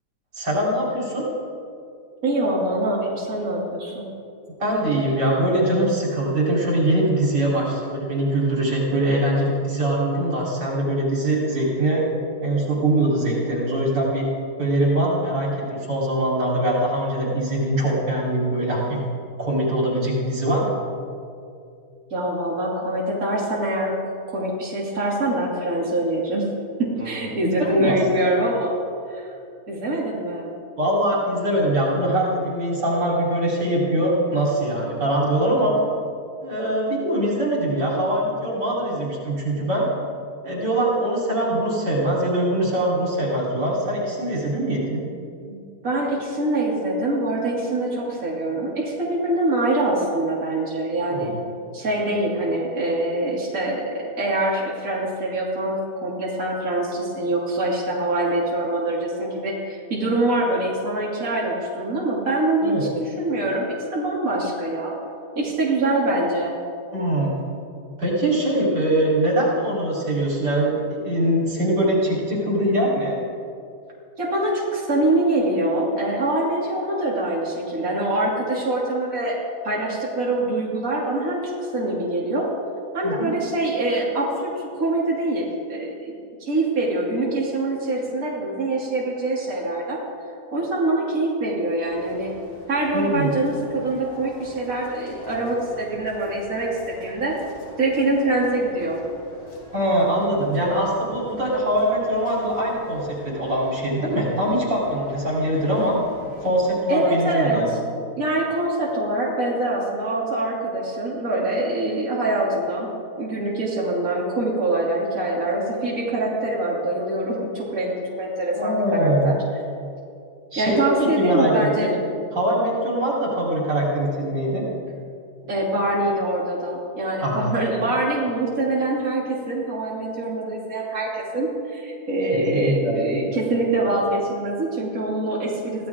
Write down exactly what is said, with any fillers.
Serap ne yapıyorsun? İyi vallahi ne yapayım sen ne yapıyorsun? Ben de iyiyim ya. Böyle canım sıkıldı. Dedim şöyle yeni bir diziye başlayayım. Böyle beni güldürecek, böyle eğlenceli bir dizi arıyorum da. Sen de böyle dizi zevkine en son uyuyordu zevklerimiz. O yüzden bir önerim var mı merak ettim. Son zamanlarda veya daha önceden izlediğin, çok beğendiğin böyle hafif komedi olabilecek bir dizi var mı? Ya vallahi komedi dersen eğer komik bir şey istersen ben Friends'i öneririm. Hmm, İzledin mi inanılmaz. bilmiyorum ama. İzlemedin mi? Vallahi izlemedim ya. Bunu her dediğimde insanlar bir böyle şey yapıyor. Nasıl yani falan diyorlar ama e, bilmiyorum, izlemedim ya. Hava Meteor Mother izlemiştim çünkü ben. E, diyorlar ki onu seven bunu sevmez ya da öbürünü seven bunu sevmez diyorlar. Sen ikisini de izledin miydi? Ben ikisini de izledim. Bu arada ikisini de çok seviyorum. İkisi de birbirinden ayrı aslında bence. Yani Hmm. şey değil hani e, işte eğer Friends seviyorsan komple sen Friends'cisin yoksa işte How I Met Your Mother'cısın gibi bir durum var. Böyle insanlar ikiye ayrılmış durumda ama ben onu hiç Evet. düşünmüyorum. İkisi de bambaşka ya. İkisi de güzel bence. Hmm. Peki şey, e, neden onu seviyorsun? Yani e, seni böyle çekici kıldığı yer ne? Ya bana çok samimi geliyor. E, How I Met Your Mother da aynı şekilde. Hani o arkadaş ortamı ve paylaştıkları o duygular bana hem çok samimi geliyor Hı hem de hı. böyle şey e, absürt komedi değil. E, keyif veriyor. Günlük yaşamın içerisinde hepimizin yaşayabileceği şeylerden. O yüzden bana keyif veriyor yani. Hani her böyle ben Hmm. canım sıkıldığında komik bir şeyler e, aramak istediğimde böyle izlemek istediğimde direkt elim Friends'e gidiyor. Ha, anladım. Yani aslında bu, bu da How I Met Your Mother'la aynı konseptte olan bir şeydi değil mi? Tam hiç bakmadım desem yeridir ama konsept olarak Evet benziyor biraz. evet. Yani konsept olarak benzer aslında. Altı arkadaşın böyle e, hayatından, günlük yaşamından komik olaylar, hikayeler. Mesela Phoebe karakteri var. Bayılıyorum. Çok renkli, çok enteresan bir karakter. Ha. Yani Şeyi tavsiye peki ederim merak ettim. bence. How I Met Your Mother'da favori karakterin senin neydi? E, Barney'di orada da. Yani Aa. Bar- Barney muhtemelen herkesin, How I Met Your Mother izleyen herkesin e, Kesinlikle. e, kesinlikle vazgeçilmezi. Çünkü onun o esprisi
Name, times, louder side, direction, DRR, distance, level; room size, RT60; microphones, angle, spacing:
voice 1, 0.3-1.3 4.6-12.0 12.4-14.3 14.6-19.0 19.4-20.8 27.0-28.0 30.8-35.7 36.4-39.9 40.4-45.0 51.0-51.4 62.6-62.8 66.9-67.3 68.0-73.2 83.0-83.3 92.9-93.3 99.7-106.0 106.4-107.7 118.6-119.3 120.5-121.9 122.3-124.7 127.2-127.4 132.3-133.1, right 1 dB, 80° right, -5 dB, 4.4 m, -22 dB
voice 2, 2.2-4.0 22.1-24.0 24.3-26.5 26.8-28.7 29.1-29.3 29.7-30.5 45.4-45.6 45.8-51.3 51.7-64.9 65.3-66.5 74.2-79.3 79.6-82.5 82.9-86.1 86.4-90.0 90.5-92.3 92.7-97.4 97.8-99.0 106.9-107.8 108.2-112.9 113.2-119.4 120.6-121.9 125.5-135.9, right 2 dB, 50° right, -5 dB, 3.1 m, -24 dB
sound 1, 91.9-106.5, left 1 dB, 60° left, 4.7 m, -44 dB
23.5 x 16.0 x 3.7 m, 2.5 s
omnidirectional pair, 1.8 m